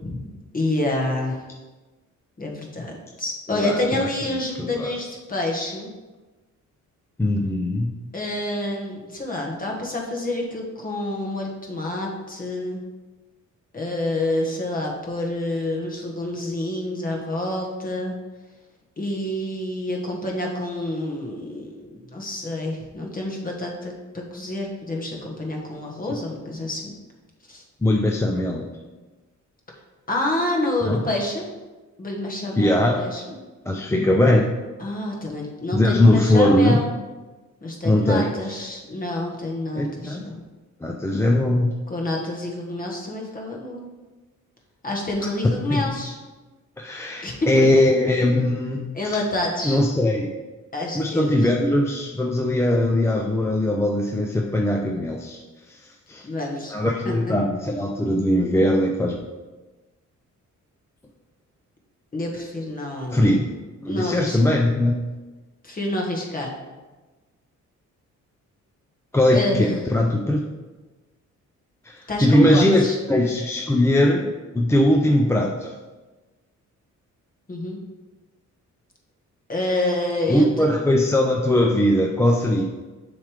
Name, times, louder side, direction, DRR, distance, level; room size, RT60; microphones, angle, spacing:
voice 1, 0.5-1.4 2.4-2.9 3.2-5.9 8.1-12.8 13.7-18.1 19.0-26.9 27.5-27.6 30.1-31.5 32.0-33.4 34.8-36.9 37.6-40.4 41.9-43.9 44.8-46.2 47.2-47.7 48.9-49.8 50.7-51.5 56.2-56.7 57.0-57.3 62.1-63.4 63.9-64.4 65.6-66.5 69.3-69.7 72.1-73.0 77.5-77.8 79.5-80.7, left 1 dB, 30° left, -1 dB, 1.3 m, -28 dB
voice 2, 3.5-4.1 4.4-4.9 7.2-7.9 27.8-28.7 30.8-31.0 32.6-33.1 33.7-34.5 35.7-36.8 37.8-38.6 39.7-40.3 40.8-41.8 45.4-45.9 46.8-48.8 49.6-50.3 50.9-55.4 55.7-56.2 56.7-59.2 63.1-63.5 63.8-65.0 69.1-70.4 71.8-74.3 74.5-75.7 80.3-82.6, left 1 dB, 10° left, 0 dB, 0.4 m, -20 dB
6.9 x 3.3 x 4.9 m, 1.2 s
cardioid pair, 110°, 31 cm